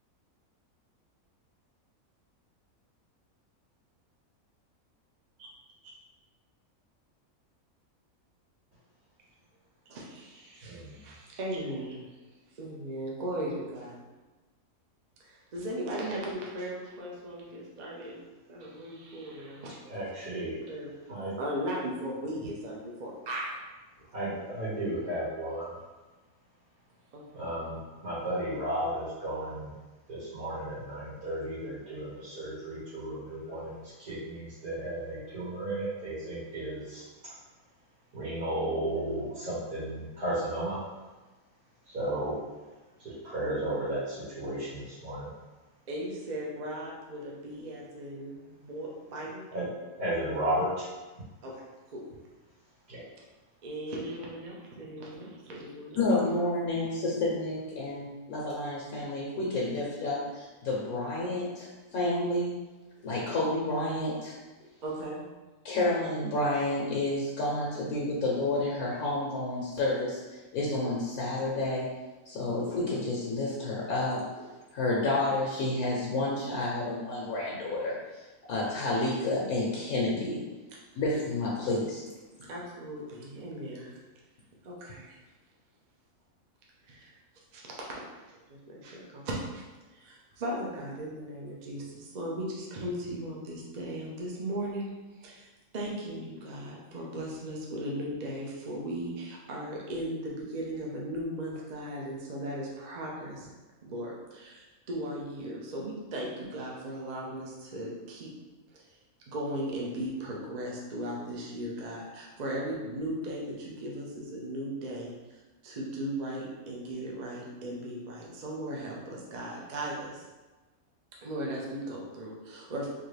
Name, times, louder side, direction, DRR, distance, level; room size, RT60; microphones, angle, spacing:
voice 1, 9.9-12.1 12.5-14.0 15.2-18.2 18.5-19.7 20.2-23.5 27.1-27.5 45.9-49.4 51.4-52.0 53.6-56.0 64.8-65.2 82.4-84.0 84.6-85.2 86.8-87.2 87.5-87.6 88.3-89.6 89.9-95.5 95.7-103.5 103.8-108.3 108.7-108.9 109.3-120.3 121.2-122.9, right 1 dB, 40° right, -3 dB, 0.6 m, -37 dB
voice 2, 10.6-11.0 19.6-20.5 21.1-21.3 24.1-25.7 27.3-29.7 30.1-37.0 38.1-40.8 41.9-42.4 43.0-45.3 49.5-49.6 50.0-50.9 52.9-53.0, right 1 dB, 90° right, -11 dB, 2.0 m, -34 dB
voice 3, 56.0-62.5 63.0-64.3 65.6-71.9 72.3-74.5 74.7-77.9 78.5-80.4 80.9-82.0, left 2 dB, 80° left, -4 dB, 1.2 m, -30 dB
3.8 x 2.8 x 3.2 m, 1.2 s
omnidirectional pair, 1.5 m